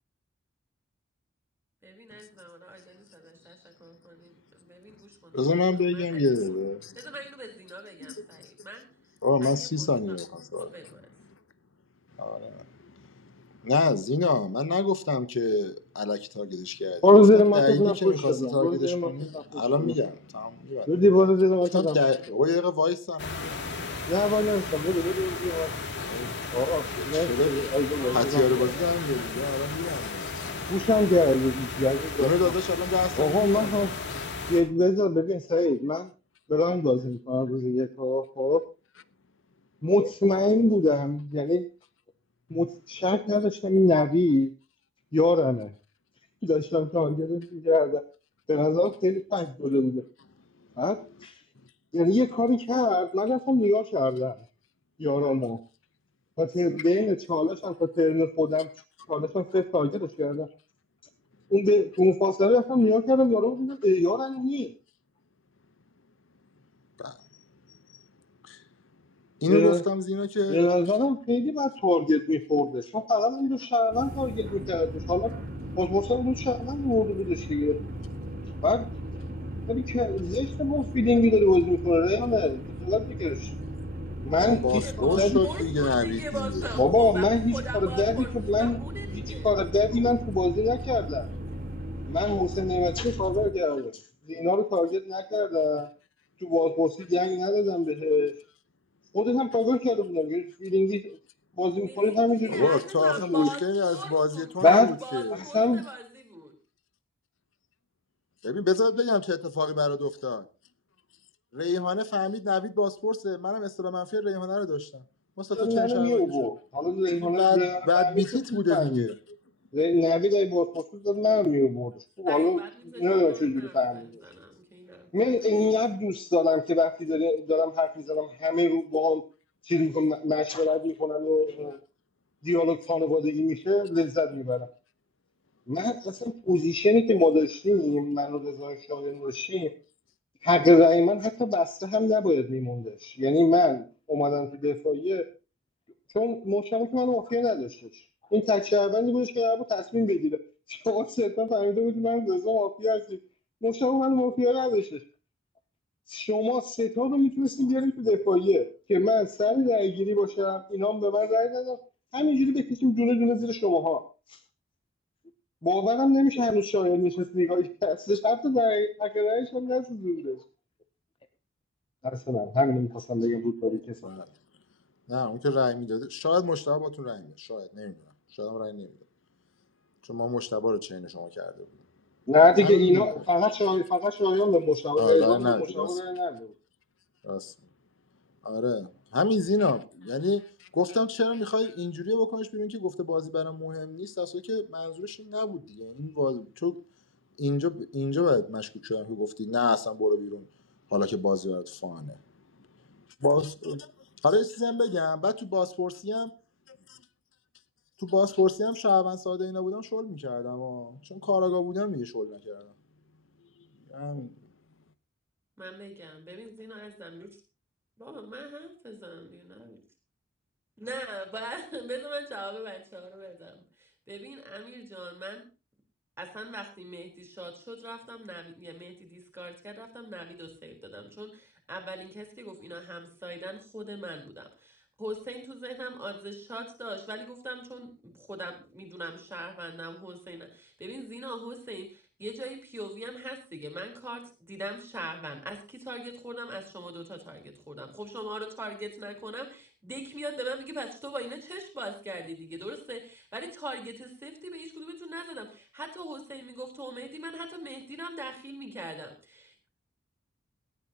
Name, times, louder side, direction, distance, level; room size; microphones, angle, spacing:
voice 1, 1.8-6.2 7.0-8.9 9.4-10.2 10.6-11.1 28.0-30.7 84.4-89.5 101.9-106.5 122.3-125.8 215.6-217.3 218.0-219.7 220.8-225.4 226.2-259.5, right 1 dB, 15° right, 4.0 m, -41 dB
voice 2, 5.3-7.0 9.2-10.7 12.2-12.6 13.6-17.0 17.5-20.9 21.7-23.6 25.9-26.3 27.0-27.5 28.1-30.5 32.2-33.9 42.5-42.6 56.7-56.8 67.0-67.1 68.5-68.6 69.4-70.6 84.4-86.7 102.5-105.4 108.4-110.4 111.5-115.0 115.4-116.5 117.2-119.1 174.0-174.3 175.1-178.0 178.4-178.9 180.1-181.7 182.6-183.2 185.0-186.0 187.2-187.5 188.4-190.4 190.7-196.8 197.4-200.4 200.9-202.2 203.2-203.8 204.2-206.3 208.0-212.7 213.9-214.3, left 4 dB, 85° left, 0.8 m, -27 dB
voice 3, 17.0-19.4 19.8-19.9 20.9-22.0 24.1-25.7 26.5-28.7 30.7-32.3 33.2-33.9 34.5-36.1 36.5-38.6 39.8-41.6 42.5-44.5 45.1-45.7 46.4-48.0 48.5-50.0 50.8-51.3 51.9-54.4 55.0-55.6 56.4-58.7 59.1-60.5 61.5-64.7 69.5-69.8 70.5-75.3 75.8-77.8 78.6-78.9 79.7-83.5 84.2-84.8 85.2-85.4 86.8-88.8 89.1-91.3 92.1-94.0 94.3-95.9 96.4-98.3 99.1-101.2 101.6-102.5 103.3-103.5 104.6-104.9 105.5-105.8 115.6-118.1 118.5-119.1 119.7-121.9 122.2-122.6 123.0-124.2 125.1-129.2 129.6-131.8 132.4-134.7 135.7-139.7 140.4-145.2 146.1-148.0 148.3-150.4 150.7-153.2 153.6-155.0 156.1-161.8 162.1-164.0 164.3-164.4 165.6-170.4 172.0-174.0 182.3-186.5, left 2 dB, 25° left, 0.7 m, -24 dB
sound 1, 23.2-34.6, left 4 dB, 60° left, 2.7 m, -34 dB
sound 2, 73.9-93.5, equal, 45° right, 3.7 m, -36 dB
18.0 x 15.0 x 2.9 m
head